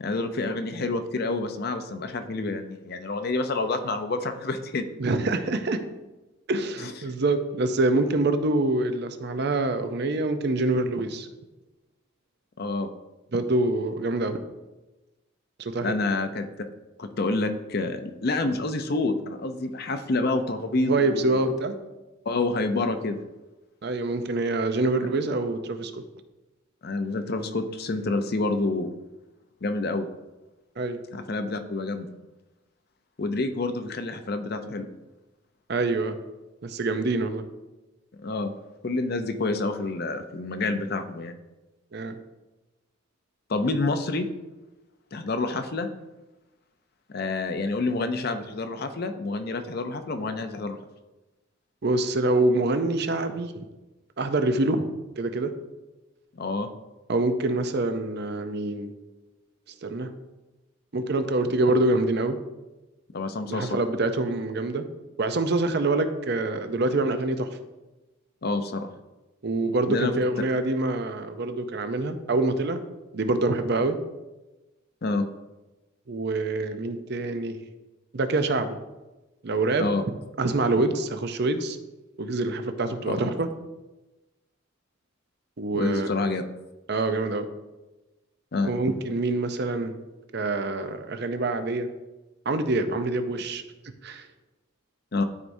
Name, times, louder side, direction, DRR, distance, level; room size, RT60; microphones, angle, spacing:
voice 1, 0.0-4.8 6.8-6.9 12.6-12.9 15.8-16.5 17.0-21.4 22.3-23.2 26.8-28.9 29.6-30.1 31.1-32.1 33.2-34.9 38.2-38.5 38.8-41.3 43.5-44.3 45.1-45.9 47.1-50.8 56.3-56.7 63.1-63.7 68.4-68.9 69.9-70.1 75.0-75.2 79.8-80.0 83.1-83.2 85.7-86.4 88.5-88.7 95.1-95.2, left 3 dB, 50° left, 8 dB, 0.6 m, -28 dB
voice 2, 5.0-5.8 6.5-11.3 13.3-14.4 15.6-15.9 20.8-21.7 23.8-26.0 30.8-31.0 35.7-36.2 36.6-37.4 41.9-42.2 51.8-53.5 54.2-54.9 55.2-55.5 57.1-58.9 59.8-60.1 60.9-62.4 63.5-64.9 65.2-67.5 69.4-72.8 73.1-74.0 76.1-77.6 78.1-78.8 79.4-79.9 80.4-81.8 82.2-83.5 85.6-86.1 86.9-87.5 88.6-89.9 90.3-91.9 92.5-93.6 94.0-94.3, right 2 dB, 50° right, 8 dB, 0.6 m, -25 dB
12.0 x 4.8 x 2.7 m, 1.1 s
head